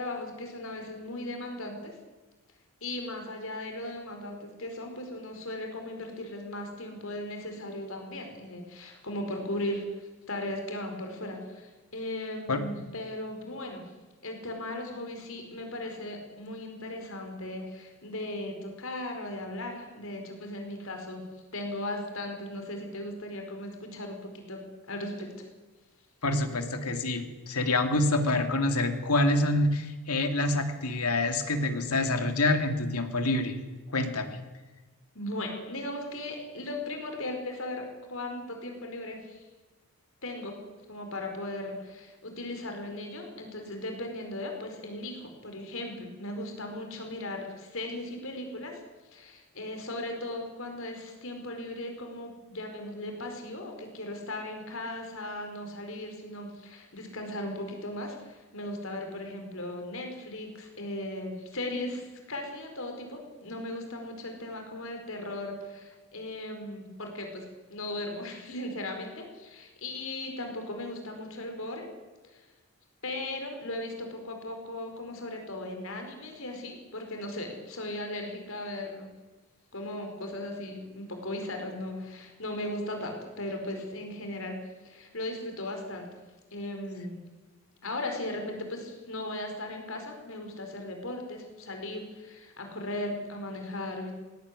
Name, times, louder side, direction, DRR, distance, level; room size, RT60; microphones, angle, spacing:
voice 1, 0.0-2.0 2.8-9.9 10.3-13.8 14.2-21.3 21.5-25.3 35.1-39.4 40.2-40.6 40.9-48.8 49.1-71.9 72.3-72.4 73.0-79.1 79.7-86.1 86.5-87.2 87.8-94.1, left 1 dB, 65° left, 4 dB, 4.8 m, -37 dB
voice 2, 26.2-33.6 33.9-34.4, left 2 dB, 85° left, 6 dB, 2.6 m, -27 dB
19.5 x 17.5 x 9.8 m, 1.2 s
head